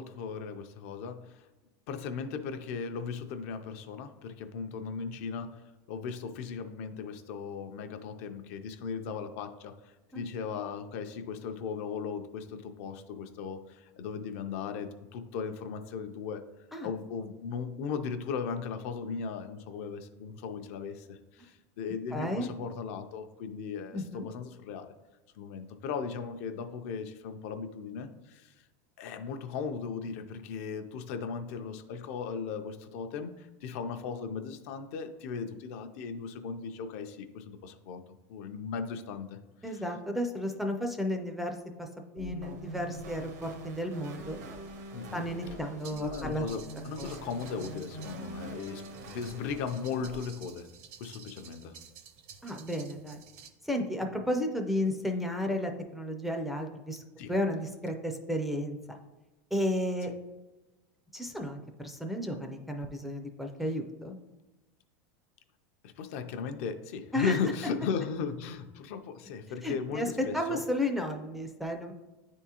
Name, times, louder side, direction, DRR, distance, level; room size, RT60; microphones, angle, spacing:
voice 1, 0.0-1.5 1.9-16.4 16.8-24.9 25.4-28.5 29.0-38.0 38.3-39.4 44.9-45.2 46.0-50.7 51.0-51.7 57.2-57.3 65.8-70.6, left 6 dB, 60° left, 8 dB, 0.5 m, -37 dB
voice 2, 22.1-22.5 23.9-24.2 39.6-41.9 42.1-44.4 45.1-46.4 47.0-47.1 52.4-53.2 53.6-58.8 59.5-60.1 61.1-64.2 67.1-67.4 69.6-71.9, left 1 dB, ahead, 2 dB, 0.4 m, -33 dB
sound 1, 42.2-50.2, right 2 dB, 80° right, 0.9 m, -44 dB
Gas Water Boiler, 45.8-53.5, right 7 dB, 50° right, 0.5 m, -53 dB
9.2 x 3.6 x 2.8 m, 1.1 s
supercardioid pair, 160°, 9 cm